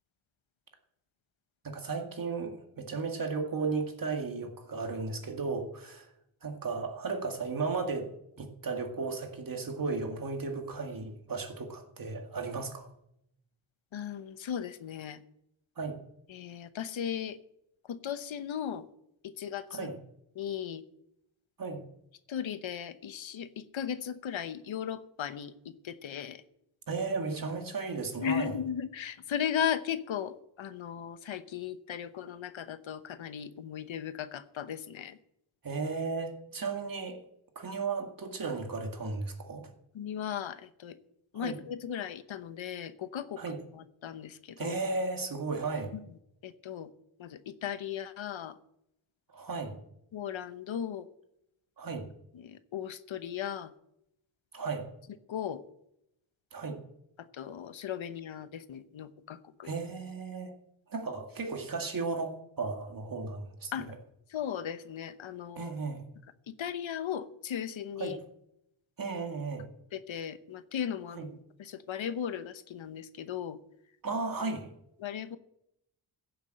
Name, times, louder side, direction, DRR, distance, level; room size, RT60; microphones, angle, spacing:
voice 1, 1.6-6.1 6.4-8.1 8.4-12.9 15.8-16.0 19.7-20.0 21.6-21.8 26.9-28.6 35.6-37.2 37.6-39.7 41.3-41.6 43.4-43.6 44.6-45.9 49.3-49.8 51.8-52.1 54.5-54.8 56.5-56.8 59.6-60.5 60.9-63.9 65.6-66.1 68.0-68.2 69.0-69.7 71.1-71.3 74.0-74.7, right 4 dB, 45° right, 4 dB, 2.1 m, -35 dB
voice 2, 13.9-15.2 16.3-17.4 17.9-18.9 19.2-19.9 20.4-20.8 22.3-26.4 28.2-35.2 39.9-41.0 41.3-44.8 45.9-46.0 46.4-46.9 47.2-48.6 50.1-51.1 52.3-53.7 55.3-55.6 57.3-59.7 63.7-63.9 64.3-65.7 66.5-68.2 69.9-73.6 75.0-75.4, left 9 dB, 85° left, 12 dB, 1.0 m, -37 dB
16.0 x 7.2 x 7.7 m, 0.79 s
wide cardioid pair, 160°, 45 cm